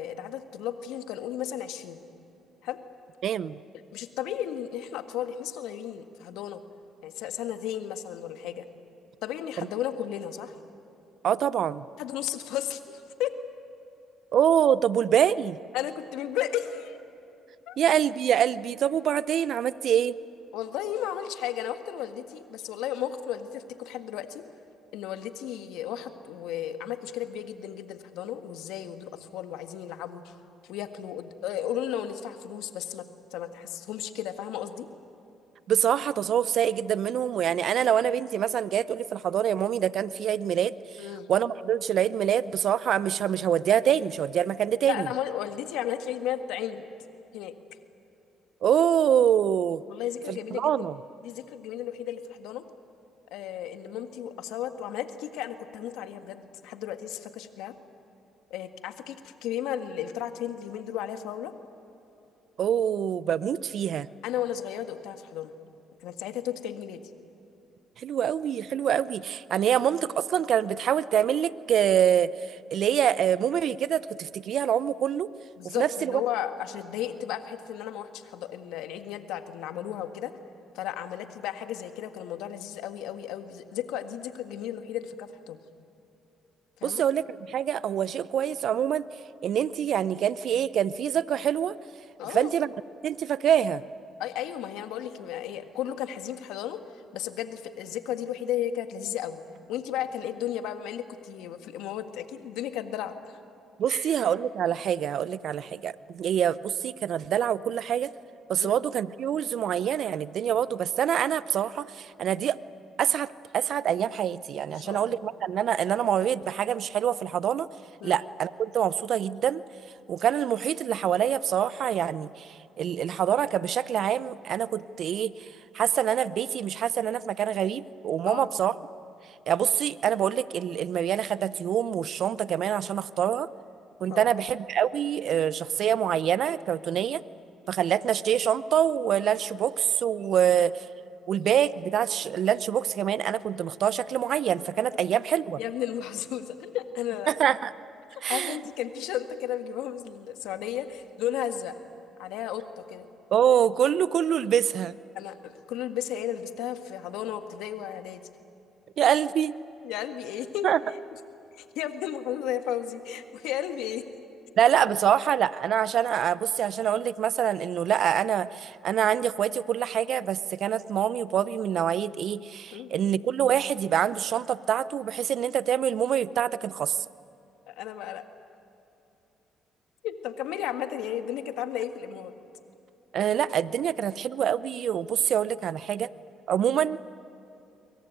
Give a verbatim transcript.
عدد الطلاب فيهم كانوا قولي مثلا عشرين. حلو. تمام. مش الطبيعي ان احنا اطفال، احنا لسه صغيرين في حضانه يعني س- سنتين مثلا ولا حاجه، الطبيعي ان يحضرونا كلنا صح؟ اه طبعا. لحد نص الفصل. اوه طب والباقي؟ انا كنت من الباقي. يا قلبي يا قلبي، طب وبعدين عملتي ايه؟ والله ما عملتش حاجه، انا رحت لوالدتي، بس والله موقف والدتي افتكره لحد دلوقتي، ان والدتي راحت وعملت مشكله كبيره جدا جدا في حضانه، وازاي ودول اطفال وعايزين يلعبوا وياكلوا قد- آه، يقولوا لنا وندفع فلوس، بس ما ت- ما تحسسهمش كده، فاهمه قصدي؟ بصراحة تصرف سيء جدا منهم. ويعني انا لو انا بنتي مثلا جايه تقول لي في الحضانة يا مامي ده كان في عيد ميلاد مم. وانا ما حضرتش العيد ميلاد، بصراحة مش ه- مش هوديها تاني، مش هوديها المكان ده لا انا تاني. مال- والدتي عملت لي عيد ميلاد عند هناك. اوه والله ذكرى في جميله جدا. الحضانة. دي الذكرى الجميله الوحيده اللي في الحضانه. آه ان مامتي اصرت وعملت لي كيكه، انا كنت هموت عليها بجد، لحد دلوقتي لسه فاكره شكلها. آه عارفه كيكه الكريمه اللي طلعت فين اليومين دول عليها فراوله؟ اوه بموت فيها. انا وانا صغيره دقتها في حضانه، كانت ساعتها توته عيد ميلادي. حلوة قوي حلوة قوي. يعني هي مامتك اصلا كانت بتحاول تعمل لك آه، اللي هي آه، ميموري كده كنت تفتكريها العمر كله، وفي بالظبط، نفس اللي هو الوقت. عشان اتضايقت بقى في حته ان انا ما رحتش الحض... ال- العيد ميلاد بتاعت اللي عملوها وكده، فلا عملت لي بقى حاجه زي كده، وكان الموضوع لذيذ قوي قوي قوي. ذكرى دي الذكرى الجميله الوحيده اللي فاكراها في حضانه، بصي فاهمه؟ اقول لك على حاجه، هو شيء كويس عموما ان انت يعني كان في ايه، كان في ذكرى حلوه، اه. فانت بعد انت فاكراها. اي ايوه، ما هي انا بقول لك، ما هي كله كان حزين في الحضانه، بس بجد الف- الذكرى دي الوحيده هي كانت لذيذه قوي. وانت بقى كان ايه الدنيا بقى، بما انك كنت في الامارات، اكيد الدنيا كانت دلع. بصي هقول لك على حاجه هقول لك على حاجه هي بصي كانت دلع وكل حاجه، بس مم. برضه كان في رولز معينه يعني الدنيا برضه. بس انا انا بصراحه انا دي اسعد اسعد ايام حياتي. يعني ما عشان شاء اقول لك الله. مثلا ان انا ان انا مريت بحاجه مش حلوه في الحضانه، لا مم. انا كنت مبسوطه جدا. وكان المحيط اللي حواليا بصراحه يعني ال- الحضانه كان بشكل عام انا كنت ايه، حاسه ان انا في بيتي، مش حاسه ان انا في مكان غريب. وماما اه. بصراحه يعني بصي انا بقول لك المرياله خدت يوم والشنطه كمان عشان اختارها. كنت انا اه. بحب قوي آه، شخصيه معينه كرتونيه، فخلتنا اشتري شنطه ولانش بوكس و... والباج بتاع الش- اللانش بوكس كمان انا كنت مختار شكل معين، فكانت ايام يا حلوه. ابن المحظوظه. انا عارفه انت كان في شنطه كده بيجيبوها من السعوديه، لونها ازرق عليها قطه كده. اوه كله كله لبسها. انا كل البسها ايه، انا لبستها في حضانه وابتدائي واعدادي. يا قلبي. يا قلبي ايه؟ يا ابن المحظوظه يا فوزي. ويا قلبي ايه؟ لا لا بصراحة لا، أنا عشان أبصي عشان أقول لك مثلا إنه لا، أنا أنا عندي إخواتي وكل حاجة، بس كانت مامي وبابي من نوعية إيه، إن كل واحد يبقى عنده الشنطة بتاعته بحيث إن أنت تعمل الميموري بتاعتك الخاصة. انا بقى لا. طب كملي عامه، يعني الدنيا كانت عامله ايه في الامارات؟ آه لا الدنيا كانت حلوة قوي. وبصي أقول لك على حاجة عموما،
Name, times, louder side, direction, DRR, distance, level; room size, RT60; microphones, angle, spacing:
voice 1, 0.0-2.0 2.6-2.8 3.9-6.6 7.0-8.7 9.2-10.6 12.0-13.3 15.7-17.0 17.7-17.8 20.5-24.4 24.9-30.4 30.6-33.1 33.3-34.9 41.0-41.3 44.8-46.9 47.3-47.5 49.9-50.9 51.2-52.6 53.3-57.8 58.5-61.5 64.2-65.5 66.0-67.0 75.6-80.3 80.7-85.6 86.8-87.0 92.2-92.5 94.2-96.8 97.1-99.4 99.7-103.4 103.9-104.1 108.6-108.8 114.7-115.2 118.0-118.2 128.3-128.8 134.1-134.3 145.6-147.3 148.3-151.7 152.2-153.1 155.1-158.2 159.8-160.7 161.6-164.1 172.7-172.9 177.7-178.2 180.0-182.3, left 10 dB, 80° left, 8 dB, 1.7 m, -34 dB
voice 2, 3.2-3.6 9.6-9.7 11.2-11.8 14.3-15.6 17.8-20.2 35.7-45.1 48.6-49.8 50.3-51.0 62.6-64.1 68.0-75.3 75.6-76.2 86.8-89.1 89.4-91.8 92.3-92.7 93.0-93.8 103.8-108.1 108.5-112.6 113.0-117.7 118.0-119.6 120.1-125.5 125.7-128.8 129.5-133.5 134.0-137.2 137.7-140.8 141.3-145.6 147.3-147.7 148.2-148.6 153.3-155.0 159.0-159.5 160.6-160.8 164.6-177.0 183.1-186.1 186.5-187.0, right 9 dB, 65° right, 17 dB, 0.7 m, -25 dB
28.0 x 23.0 x 9.2 m, 2.8 s
hypercardioid pair, 55°, 0 cm